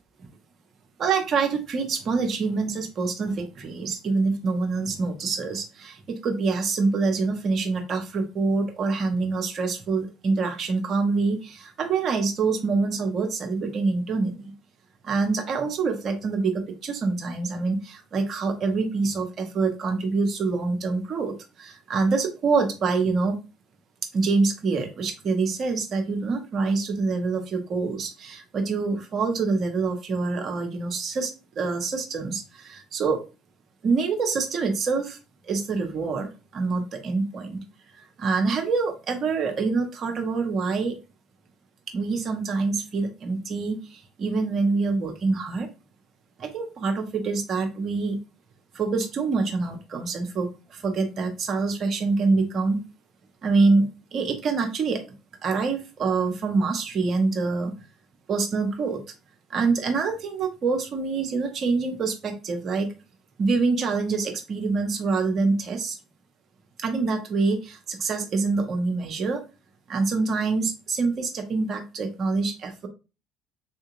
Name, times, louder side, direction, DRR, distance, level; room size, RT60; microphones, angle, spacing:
voice 1, 1.0-14.5 15.0-23.4 24.1-33.2 33.8-35.2 35.4-37.6 38.2-41.0 41.9-45.7 46.4-48.2 48.7-52.8 53.4-55.0 55.4-57.7 58.3-59.0 59.5-62.9 63.4-66.0 66.8-69.4 69.9-72.9, right 4 dB, 45° right, 4 dB, 0.8 m, -26 dB
3.6 x 2.7 x 2.4 m, 0.30 s
figure-of-eight pair, 60°, 0 cm